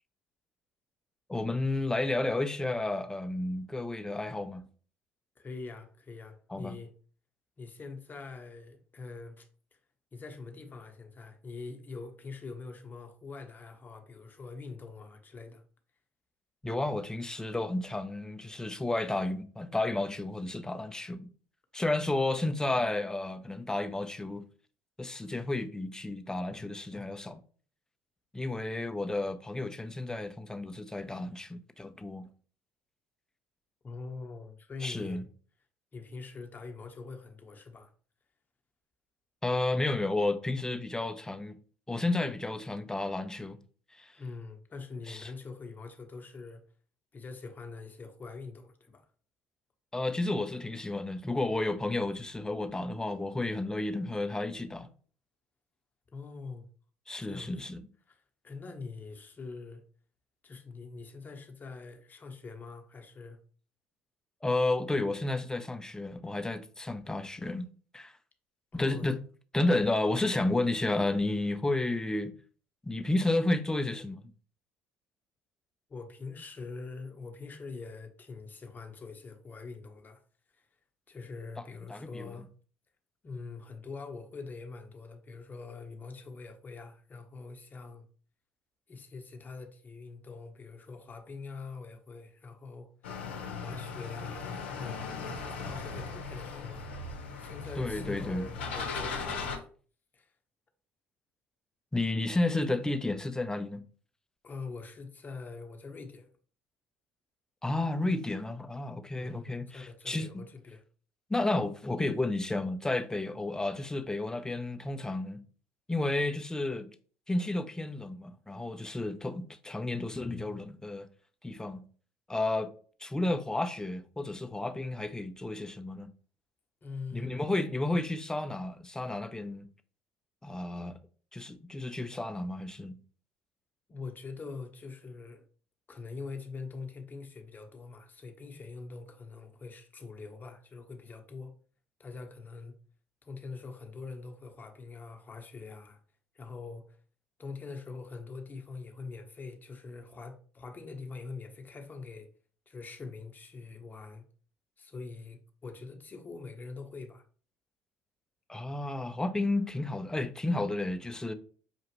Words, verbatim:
我们来聊聊一下，嗯，各位的爱好嘛，可以呀，可以呀。好吧？你你现在，嗯，你在什么地方啊？现在你有平时有没有什么户外的爱好啊？比如说运动啊之类的。有啊，我平时都很常就是出外打羽打羽毛球或者是打篮球。虽然说现在呃，可能打羽毛球的时间会比起打篮球的时间还要少，因为我的朋友圈现在通常都是在打篮球比较多。哦，所以是。你你平时打羽毛球会很多是吧？呃，没有没有，我平时比较常，我现在比较常打篮球。嗯，但是你篮球和羽毛球都是比较喜欢的一些户外运动，对吧？呃，其实我是挺喜欢的。如果我有朋友就是和我打的话，我会很乐意的和他一起打。哦，这是样子。是是。哎，那你是，就是你你现在是在上学吗？还是？呃，对，我现在是在上学，我还在上大学。等哦，等等等的，我是想问一下，呃你会，你平时会做一些什么？我平时我平时也挺喜欢做一些户外运动的，就是比如打打个比如呢？说，嗯，很多啊，我会的也蛮多的，比如说羽毛球我也会啊，然后像一些其他的体育运动，比如说滑冰啊，我也会，然后滑雪呀，嗯，滑雪主要是在冬天的时候嘛，现在对对对。气候也不是很好。你你现在是的地点是在哪里呢？嗯，我是在我在瑞典。啊，瑞典吗？啊，OK 嗯，OK。在在北其实欧这边。那那我我可以问一下吗？在北欧啊，就是北欧那边，通常因为就是天气都偏冷嘛，然后就是通常年都是比较冷的地方啊。除了滑雪或者是滑冰，还可以做一些什么呢？你们你们会嗯，你们会去沙拿沙拿那边啊？就是就是去沙拿吗？还是我觉得就是可能因为这边冬天冰雪比较多嘛，所以冰雪运动可能会是主流吧，就是会比较多。大家可能冬天的时候，很多人都会滑冰啊、滑雪呀、然后冬天的时候，很多地方也会免费，就是滑滑冰的地方也会免费开放给就是市民去玩，所以我觉得几乎每个人都会吧。啊，滑冰挺好的，哎，挺好的嘞，就是。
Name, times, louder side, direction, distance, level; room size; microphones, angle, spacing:
voice 1, 1.3-4.6 6.5-6.8 16.6-21.3 21.7-24.4 25.0-27.4 28.3-32.3 34.8-35.2 39.4-41.6 41.9-43.6 43.9-44.2 45.1-45.3 49.9-54.9 57.1-57.8 64.4-67.7 67.9-68.1 68.7-69.2 69.5-72.3 72.8-74.2 81.9-82.3 97.8-98.5 101.9-103.8 107.6-110.4 111.3-115.4 115.9-116.9 117.3-121.1 121.4-121.8 122.3-122.7 123.0-126.1 127.1-129.7 130.4-131.0 131.3-133.0 158.5-161.3, left 2 dB, 10° left, 0.6 m, -32 dB
voice 2, 5.4-6.9 7.6-9.8 10.1-15.6 33.8-35.3 35.9-37.9 44.1-46.6 47.1-49.1 56.1-56.7 57.2-57.5 58.1-59.8 60.4-63.4 68.7-69.1 75.9-80.2 80.5-80.7 81.1-82.5 83.2-88.1 88.9-92.9 93.6-96.9 97.4-99.7 100.1-100.3 104.4-106.3 109.1-110.8 126.8-127.4 133.9-135.4 135.9-141.6 142.0-142.7 143.2-146.0 146.3-147.0 147.4-152.3 152.7-154.2 154.8-157.2, left 4 dB, 30° left, 0.9 m, -44 dB
Garbage truck passing with ambient noise, 93.0-99.6, left 4 dB, 85° left, 0.6 m, -38 dB
5.9 x 2.4 x 3.0 m
hypercardioid pair, 60°, 6 cm